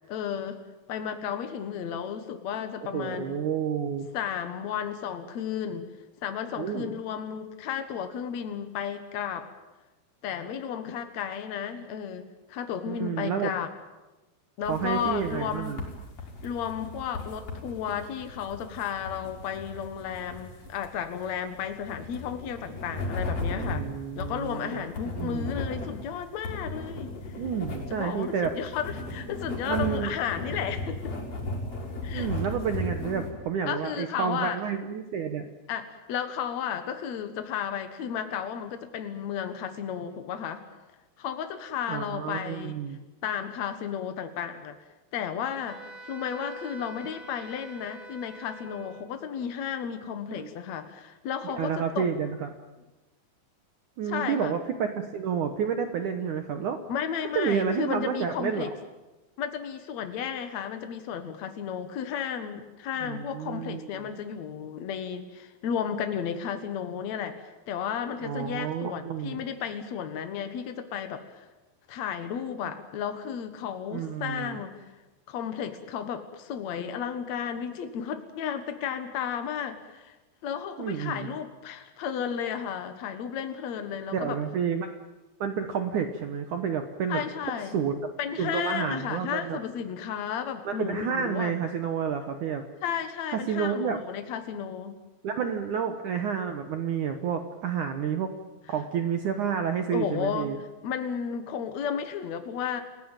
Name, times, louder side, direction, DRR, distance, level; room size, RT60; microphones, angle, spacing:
voice 1, 0.1-0.6 0.9-3.4 4.1-5.8 6.2-9.5 10.2-13.7 14.6-15.7 16.4-23.9 24.1-27.3 27.9-31.1 32.0-32.3 33.7-34.6 35.7-40.6 41.2-42.8 43.2-44.8 45.1-52.1 54.1-54.5 56.9-58.7 59.4-71.5 71.9-74.8 75.3-80.1 80.4-84.4 87.1-87.8 88.2-91.5 92.8-95.0 99.9-100.5 100.8-102.8, left 8 dB, 80° left, 8 dB, 1.5 m, -33 dB
voice 2, 2.9-4.1 6.6-6.9 12.8-13.5 14.7-15.8 23.5-24.9 25.1-25.5 27.4-28.5 29.7-30.1 32.1-35.4 41.9-43.0 50.3-50.5 51.4-52.5 54.0-56.8 57.3-58.7 63.0-64.1 68.2-69.4 73.9-74.6 80.8-81.3 84.1-84.9 85.4-87.2 87.7-88.0 88.4-89.6 90.6-92.6 93.3-94.0 95.2-98.3 98.7-100.6, right 7 dB, 85° right, 7 dB, 1.7 m, -30 dB
sound 1, 14.6-33.3, left 2 dB, 35° left, 5.3 m, -36 dB
Wind instrument woodwind instrument, 45.7-49.1, right 3 dB, 40° right, 1.8 m, -45 dB
29.5 x 17.5 x 9.0 m, 1.1 s
omnidirectional pair, 5.4 m